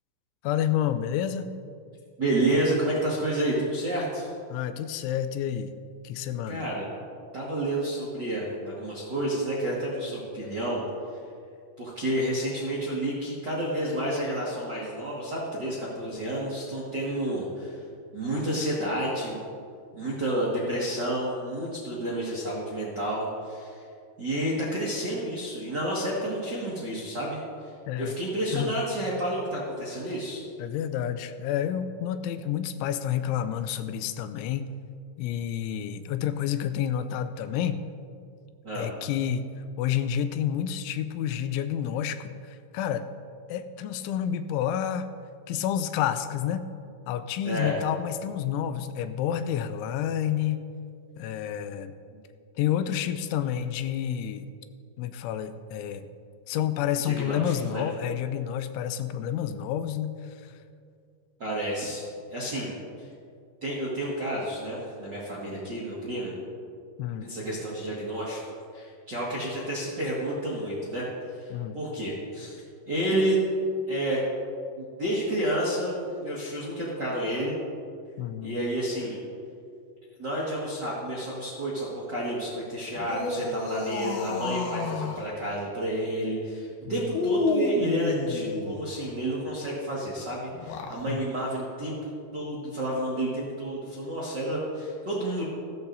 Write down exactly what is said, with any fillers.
Fala, irmão, beleza? Beleza, como é que tá as coisas aí? Tudo certo? Ah, tudo certo. E aí? O que que você manda? Cara, tava lendo sobre eh, algumas coisas, né? Quero até ver sua opinião, porque recentemente eu li que cada vez mais a geração mais nova, sabe, treze, quatorze anos, estão tendo muita ansiedade, muita depressão, muitos problemas de saúde mental, e tá crescendo isso. E na nossa época não tinha muito isso, sabe? Eu É, fiquei impressionado, você reparou que tá acontecendo isso? é verdade. É, eu notei que muitos pais estão reclamando sobre isso também. E outra coisa que eu tenho notado também é Ah, que hoje em dia tem muitos tipos de diagnóstico. Cara, é transtorno bipolar, que são os clássicos, né? Autismo e tal, é, mas tem uns novos. É borderline. Tem outros tipos também de, como é que fala? É, são, parece são problemas diagnóstico, novos, né? é, diagnósticos parecem são problemas novos, né? Parece. É assim, tem, eu tenho casos, né, na minha família aqui, meu primo, Hum, essa questão de diagnóstico, que é algo que a gente até se pergunta muito, né? hum, Por quê? Ele, é, desde criança, meus tios nunca educaram ele, e uhum, aí, assim, na hora de almoçar, comer só biscoito, só porcaria, biscoito recheado, não sentava na mesa, a mãe e o pai faziam pela casa pra ele. O tempo todo e- ele era tido como assim, ele não consegue fazer, sabe? A mãe mimava ele o tempo todo, falava o nome dele o tempo todo, falou, nossa, era todo mundo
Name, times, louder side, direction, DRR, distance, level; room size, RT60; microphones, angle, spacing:
voice 1, 0.4-1.5 4.5-5.7 6.0-6.7 27.9-28.2 28.5-28.8 30.6-34.7 35.2-37.8 38.8-39.5 39.8-43.1 43.5-45.1 45.5-46.7 47.1-50.7 51.2-51.9 52.6-54.5 55.0-56.1 56.5-60.5 67.0-67.3 71.5-71.8 78.2-78.6 86.8-87.2 91.1-91.3, left 10 dB, 90° left, 10 dB, 3.1 m, -29 dB
voice 2, 2.2-4.3 6.5-6.9 7.3-10.8 11.8-17.8 18.1-19.4 19.9-23.8 24.2-27.7 28.0-30.4 38.6-38.9 47.4-47.7 57.0-57.9 61.4-62.0 62.3-63.1 63.6-66.4 67.2-68.4 68.7-71.0 71.3-72.6 72.9-73.4 73.9-74.2 74.8-77.5 78.4-79.2 80.2-95.4, right 1 dB, 70° right, -6 dB, 1.0 m, -30 dB
sound 1, 83.0-85.2 87.1-88.9 90.5-91.0, left 4 dB, 75° left, 2.4 m, -30 dB
17.0 x 13.5 x 2.7 m, 2.4 s
omnidirectional pair, 5.3 m